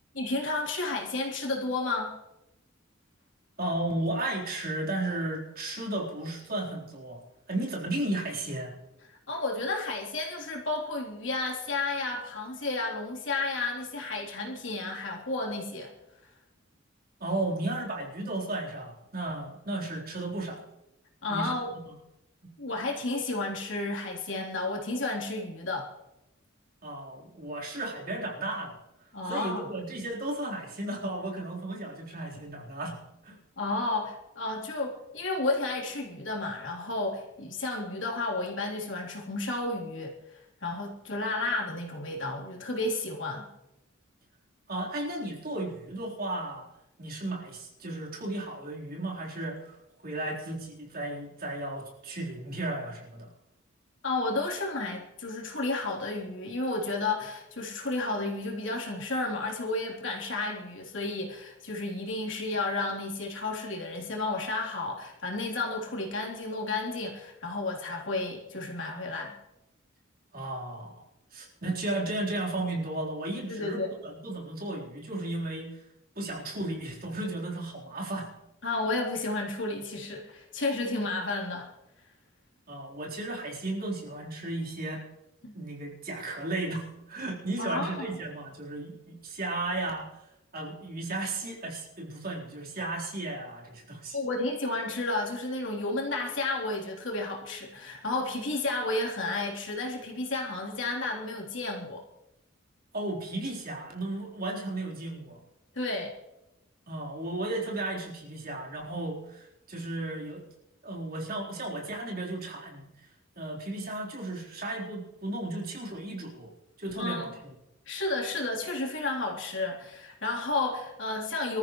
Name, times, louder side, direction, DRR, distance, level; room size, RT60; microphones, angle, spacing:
voice 1, 0.1-2.1 9.3-15.9 21.2-21.7 22.6-25.9 29.1-29.7 33.6-40.1 40.6-43.5 54.0-69.3 73.5-73.9 78.6-81.7 85.4-85.5 87.6-88.1 94.1-102.0 105.8-106.1 117.0-117.3 117.9-121.6, left 2 dB, 65° left, -2 dB, 3.6 m, -32 dB
voice 2, 3.6-7.2 7.5-8.7 17.2-20.6 21.3-21.6 22.4-22.5 26.8-28.8 29.3-33.0 33.2-33.4 44.7-46.7 47.0-49.8 50.0-53.3 70.3-70.9 71.3-75.8 76.2-78.3 82.7-85.0 85.5-90.1 90.5-94.2 102.9-105.4 106.9-110.5 110.8-112.9 113.4-116.5 116.8-117.3, right 2 dB, 45° right, -3 dB, 4.1 m, -34 dB
25.0 x 14.0 x 3.2 m, 0.90 s
head